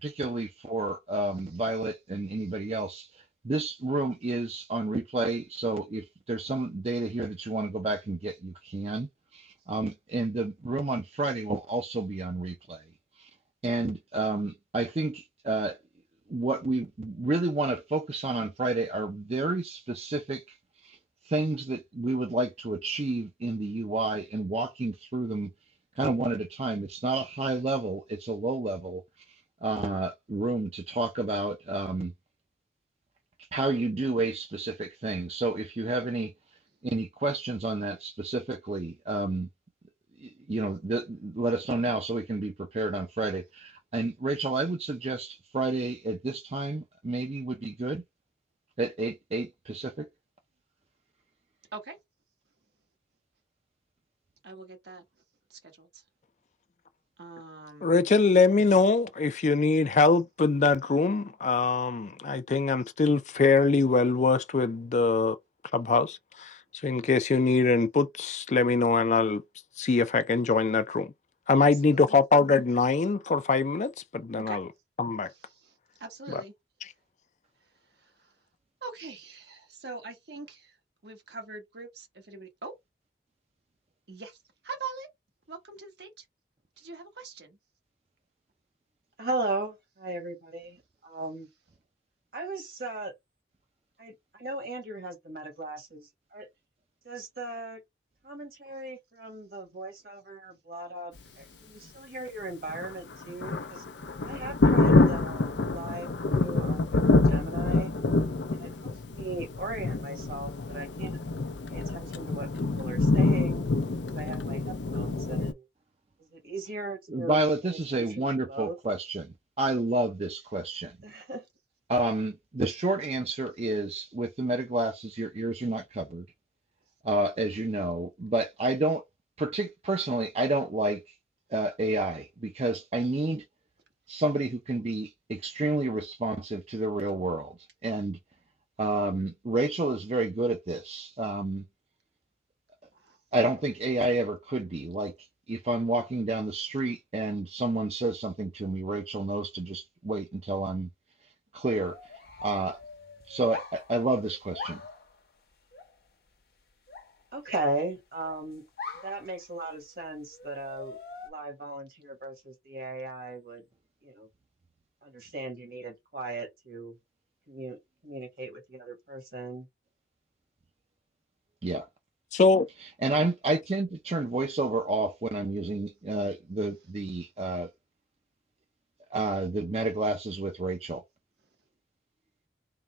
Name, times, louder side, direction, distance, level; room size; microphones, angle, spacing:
voice 1, 0.0-12.8 13.2-13.3 13.6-15.8 16.3-20.6 20.8-21.0 21.3-25.5 26.0-29.0 29.6-32.1 33.5-36.3 36.9-39.5 40.2-48.0 48.8-50.1 117.1-121.0 121.9-126.3 127.0-129.0 129.4-131.0 131.5-133.4 134.1-137.6 137.8-138.2 138.8-141.6 143.3-150.9 151.5-152.0 152.4-152.8 153.3-154.8 171.6-171.9 173.0-177.7 179.1-181.0, right 2 dB, 35° right, 0.5 m, -30 dB
voice 2, 54.4-55.0 55.5-56.0 57.2-58.0 71.8-72.1 74.3-74.6 75.5-76.5 78.0-78.3 78.8-80.8 81.0-82.7 84.1-84.4 84.6-85.1 85.5-86.2 86.8-87.6 101.6-102.0 142.9-143.2, right 4 dB, 75° right, 1.3 m, -43 dB
voice 3, 57.8-65.4 65.7-69.4 69.8-71.1 71.5-74.6 75.0-75.3 76.3-76.4 172.3-172.7, left 4 dB, 40° left, 0.4 m, -23 dB
voice 4, 89.2-91.5 92.3-93.1 94.0-96.5 97.0-97.8 98.2-103.8 104.2-107.9 108.5-111.2 111.7-113.7 114.1-115.7 116.3-118.7 121.0-121.4 157.3-158.7 159.0-161.0 161.2-163.6 164.0-164.3 165.0-167.0 167.5-167.8 168.0-169.7, right 2 dB, 55° right, 1.4 m, -37 dB
Thunder, 102.7-115.5, left 2 dB, 90° left, 0.6 m, -26 dB
sound 1, 151.8-155.2 155.7-156.0 156.9-157.7 158.2-158.5 158.8-159.8 160.2-161.3, left 4 dB, 60° left, 0.9 m, -43 dB
3.6 x 2.2 x 4.2 m
head